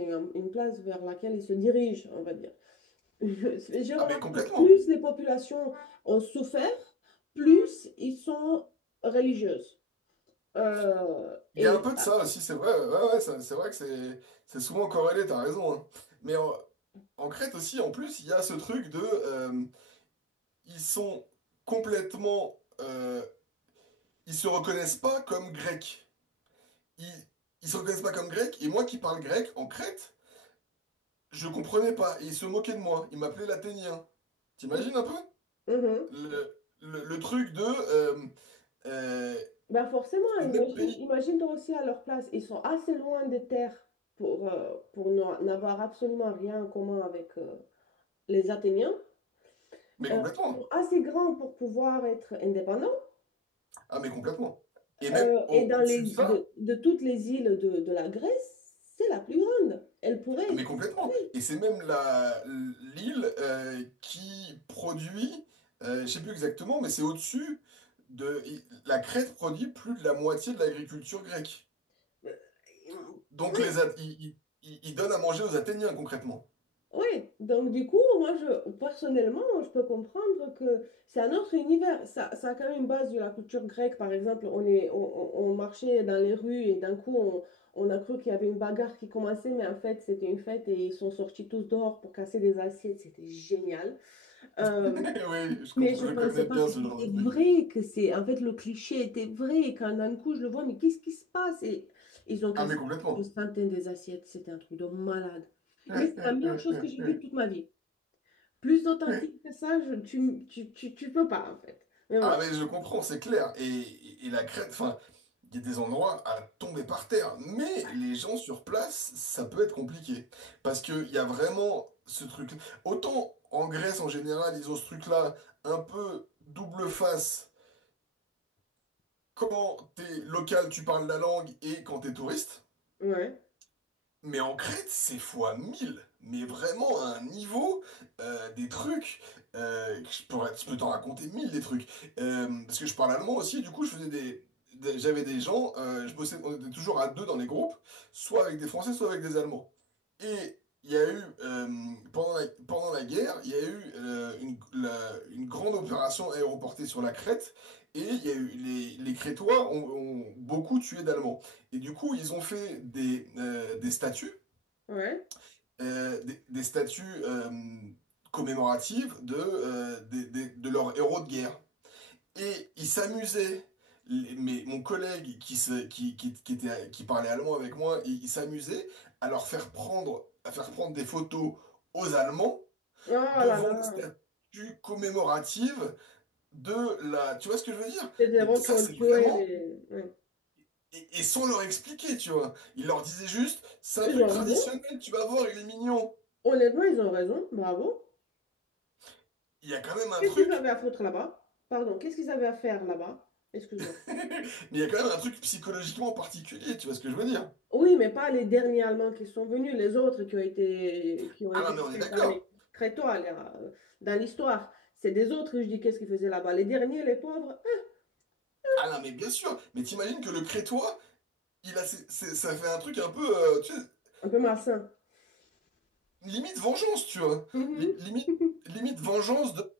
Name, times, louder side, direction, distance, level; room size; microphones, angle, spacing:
voice 1, 0.0-2.5 3.2-6.9 7.4-8.6 9.0-9.7 10.5-12.1 34.7-34.8 35.7-36.1 39.7-43.8 44.2-47.6 48.3-49.0 50.1-53.1 55.1-58.5 59.0-60.6 61.0-61.3 72.2-72.4 72.8-73.2 73.5-73.7 76.9-87.5 87.8-95.0 95.8-96.6 97.0-102.7 103.2-105.4 105.9-107.6 108.6-109.2 109.6-111.6 112.1-112.3 117.8-118.0 133.0-133.4 164.9-165.2 183.1-184.0 188.2-190.1 194.0-194.7 196.4-198.0 200.2-201.4 201.7-203.2 203.5-203.9 207.7-211.7 211.9-212.4 212.8-213.7 214.0-217.9 218.6-218.8 224.2-224.9 227.5-228.0 228.3-228.5, left 4 dB, 40° left, 0.3 m, -29 dB
voice 2, 4.0-4.7 11.5-16.6 17.2-19.9 20.7-21.2 21.7-23.3 24.3-26.0 27.0-27.2 27.6-30.5 31.3-34.0 34.6-35.3 36.1-36.5 36.8-38.6 38.8-39.5 40.4-40.9 50.0-50.6 53.9-54.5 55.0-55.6 56.0-56.4 60.5-65.4 65.8-67.8 68.1-71.6 73.3-74.3 74.6-76.4 94.9-97.3 102.6-103.2 105.9-107.2 109.1-109.2 112.2-115.1 115.5-126.2 126.5-127.4 129.4-132.6 134.2-144.4 144.7-149.6 150.2-150.5 150.8-164.4 165.8-167.9 168.3-171.6 171.9-173.6 174.1-182.6 183.0-183.1 183.4-184.1 184.5-186.1 186.5-188.1 188.4-188.8 189.1-189.4 190.9-196.1 199.0-199.2 199.6-200.5 203.8-207.5 211.5-212.4 218.8-221.1 221.6-223.9 224.1-224.2 226.2-228.2 228.7-229.6, right 2 dB, 80° right, 0.8 m, -32 dB
3.1 x 2.1 x 2.3 m
head